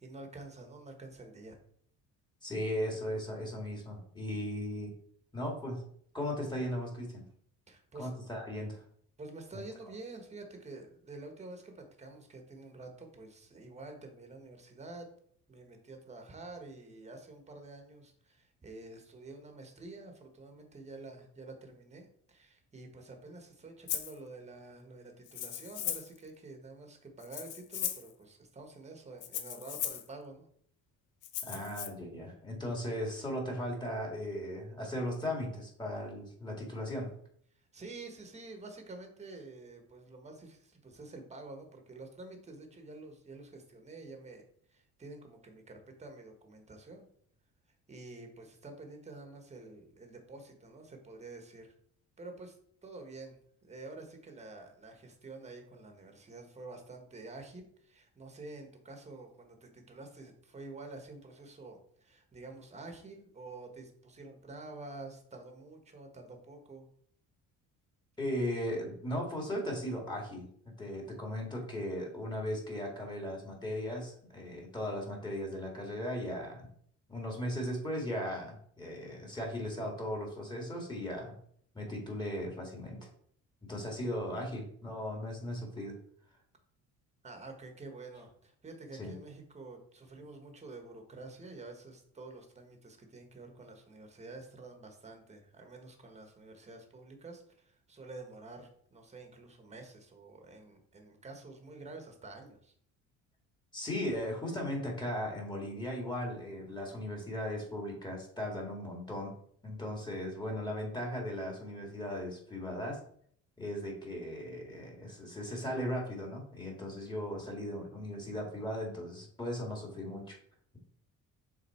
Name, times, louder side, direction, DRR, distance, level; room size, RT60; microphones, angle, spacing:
voice 1, 0.0-1.6 7.7-8.1 9.2-15.1 15.5-30.5 37.5-44.4 44.7-47.0 47.9-51.7 52.2-52.6 52.8-66.9 87.2-102.7, right 3 dB, 20° right, 4 dB, 1.3 m, -49 dB
voice 2, 2.4-4.9 5.3-5.8 6.1-7.2 8.0-8.8 31.4-37.1 68.2-76.7 77.1-81.3 81.7-83.0 83.7-85.9 89.0-89.1 103.7-109.3 109.6-113.0 113.6-120.4, left 1 dB, 15° left, -1 dB, 2.1 m, -37 dB
Rattle (instrument), 23.9-24.1 25.3-26.2 27.2-28.1 29.2-30.1 31.2-31.9, left 11 dB, 65° left, 0.7 m, -37 dB
6.7 x 3.7 x 4.4 m, 0.62 s
cardioid pair, 130°, 32 cm